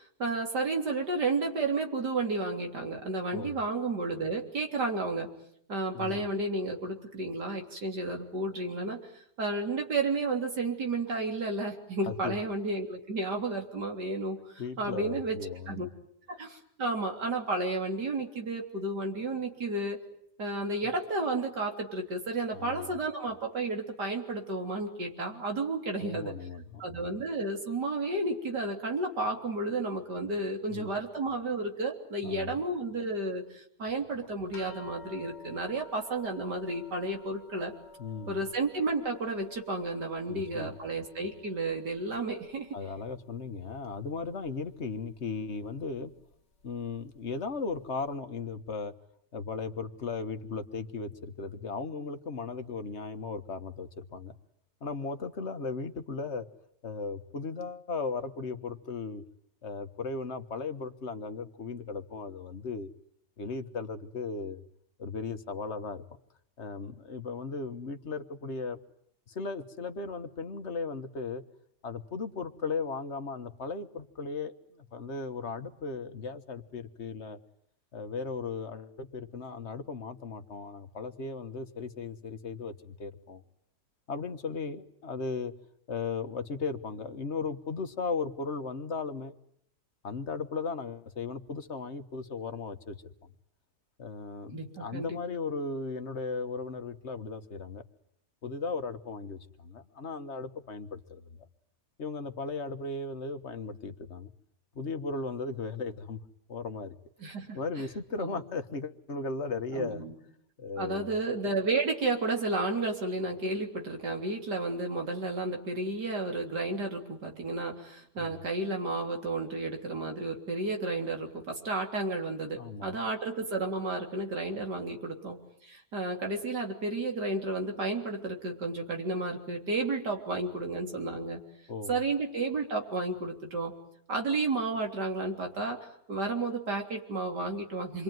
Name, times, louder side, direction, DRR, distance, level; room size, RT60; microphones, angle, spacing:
voice 1, 0.2-5.3 5.7-9.0 9.4-15.4 15.7-15.9 16.4-20.0 20.4-26.3 26.8-37.7 38.3-42.7 94.5-95.2 107.2-107.6 108.2-108.4 109.7-110.1 110.8-131.4 131.9-133.7 134.1-135.8 136.1-138.0, right 2 dB, 90° right, 2 dB, 4.0 m, -32 dB
voice 2, 5.9-6.3 12.1-12.4 14.6-15.9 22.5-22.9 26.0-26.9 30.7-31.0 32.2-32.5 38.0-38.4 40.3-40.8 42.7-46.1 46.6-48.9 49.3-54.4 54.8-56.5 56.8-59.2 59.6-62.9 63.4-64.6 65.0-66.0 66.6-68.8 69.3-71.4 71.8-77.4 77.9-83.4 84.1-85.5 85.9-89.3 90.0-93.0 94.0-97.8 98.4-101.3 102.0-104.3 104.7-106.2 106.5-107.0 107.5-110.1 110.6-111.1 118.2-118.4 122.5-123.0 131.7-132.0, left 4 dB, 45° left, 8 dB, 1.5 m, -36 dB
sound 1, 34.5-43.4 43.7-44.6 45.3-45.4 45.8-46.0, left 2 dB, 85° left, 2.1 m, -53 dB
28.0 x 23.0 x 9.4 m, 0.71 s
omnidirectional pair, 1.7 m